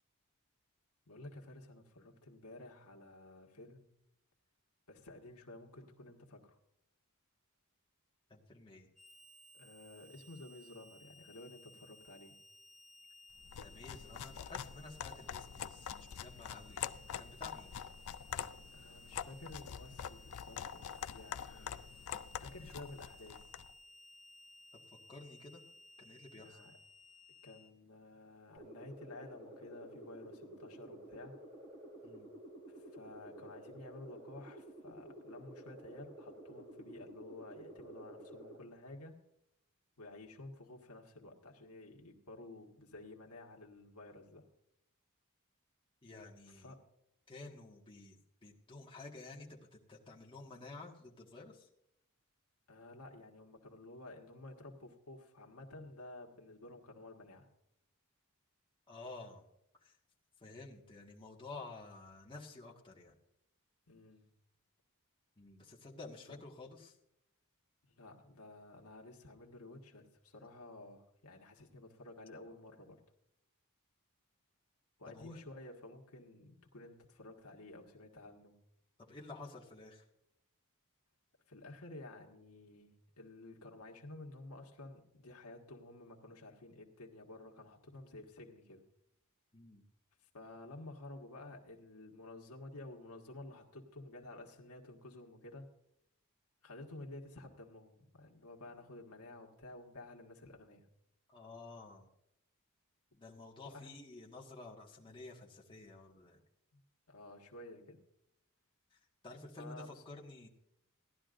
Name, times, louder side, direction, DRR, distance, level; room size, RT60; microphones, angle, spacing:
voice 1, 1.1-3.9 4.9-6.6 9.5-12.4 18.7-21.9 22.4-23.5 26.3-26.8 27.4-31.4 32.7-39.2 40.0-44.5 46.5-46.8 52.7-57.5 63.9-64.3 66.3-66.4 67.8-73.0 75.0-78.6 81.5-88.8 90.2-95.7 96.6-100.9 103.7-103.9 106.7-106.8 107.1-108.0 109.6-110.0, left 2 dB, 85° left, 1 dB, 1.5 m, -52 dB
voice 2, 8.3-8.9 13.6-17.8 25.1-25.6 26.0-26.6 32.0-32.3 46.0-46.7 47.3-51.7 58.9-59.4 59.8-60.0 60.4-63.1 65.4-67.0 75.0-75.4 79.1-80.0 89.5-89.8 101.3-102.1 103.1-106.4 108.9-110.5, left 3 dB, 25° left, -2 dB, 1.7 m, -52 dB
Harmonica, 8.9-27.7, left 1 dB, ahead, 2.1 m, -59 dB
sound 1, 13.4-23.7, left 8 dB, 65° left, 0.4 m, -45 dB
sound 2, 28.6-38.6, right 1 dB, 30° right, 4.6 m, -52 dB
17.0 x 11.5 x 2.5 m, 0.80 s
head